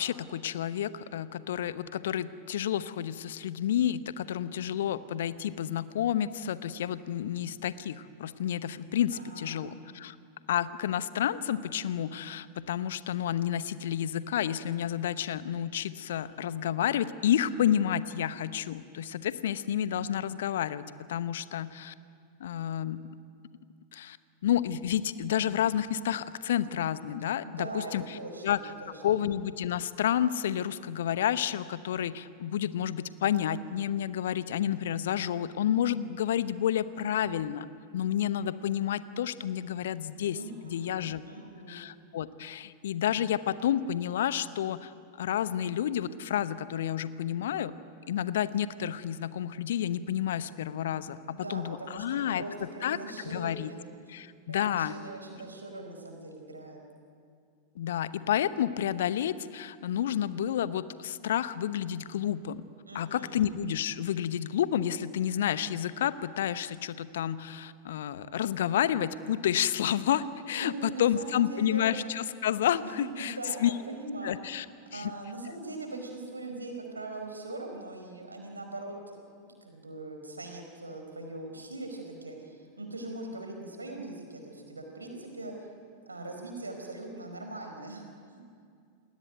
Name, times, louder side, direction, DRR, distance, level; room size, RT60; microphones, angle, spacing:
voice 1, 0.0-10.1 10.5-20.8 21.1-21.9 22.4-23.0 23.9-24.2 24.4-28.6 29.0-37.7 37.9-40.4 40.6-41.3 41.7-44.9 45.2-47.7 48.1-52.4 52.8-53.0 53.2-53.7 54.1-54.9 57.7-62.6 62.9-73.3 73.6-73.7 74.2-74.7 74.9-75.1, left 10 dB, 60° left, 15 dB, 0.9 m, -30 dB
voice 2, 9.1-9.6 27.4-28.9 40.3-41.8 51.2-56.8 62.9-63.4 70.5-72.0 72.8-74.4 74.9-79.2 79.4-85.5 86.1-88.6, right 2 dB, 80° right, 3 dB, 4.8 m, -41 dB
29.0 x 20.5 x 9.2 m, 2.3 s
figure-of-eight pair, 90°, 0 cm